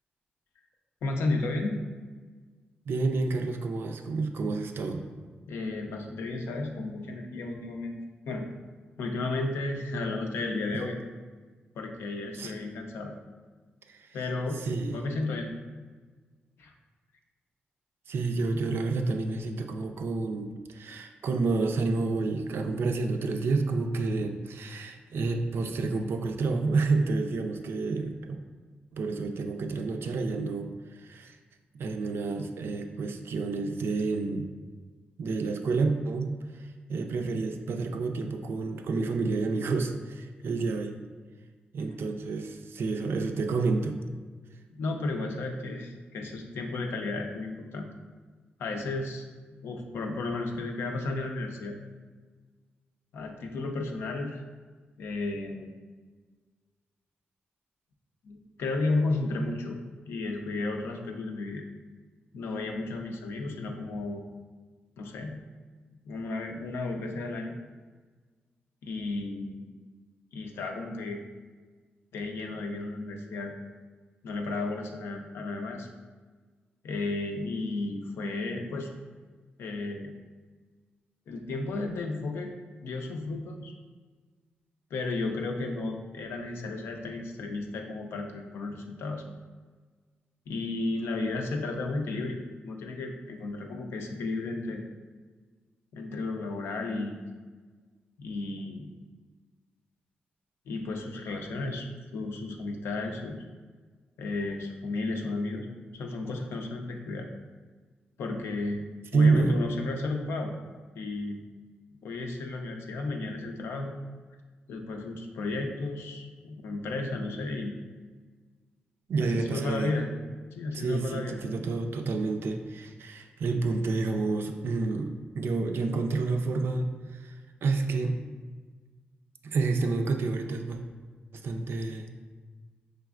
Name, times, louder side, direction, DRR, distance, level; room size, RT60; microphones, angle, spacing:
voice 1, 1.0-1.8 5.5-8.0 8.3-8.5 9.0-11.0 11.8-13.1 14.1-14.6 14.9-15.5 16.6-16.7 44.7-47.9 48.6-49.2 49.6-51.8 53.1-54.4 55.0-55.7 58.2-59.8 60.1-61.6 62.3-64.2 65.0-65.4 66.0-67.5 68.8-69.6 70.3-71.2 72.1-73.5 74.2-75.9 76.8-78.9 79.6-80.1 81.3-82.5 82.8-83.7 84.9-89.2 90.5-94.8 95.9-97.2 98.2-98.9 100.7-101.9 102.1-103.4 104.2-105.7 105.9-107.3 108.2-108.8 109.1-110.5 111.0-111.4 112.0-113.9 114.7-117.8 119.2-120.1 120.5-121.4, left 2 dB, 90° left, 3 dB, 0.5 m, -33 dB
voice 2, 2.9-5.0 12.3-12.6 13.9-14.2 14.6-15.1 18.1-28.4 28.9-31.3 31.7-34.4 35.2-41.0 41.7-44.0 109.1-109.6 119.1-119.9 120.7-128.2 129.4-130.8 131.3-132.1, right 3 dB, 70° right, 6 dB, 0.4 m, -29 dB
5.1 x 3.2 x 2.4 m, 1.4 s
cardioid pair, 70°, 4 cm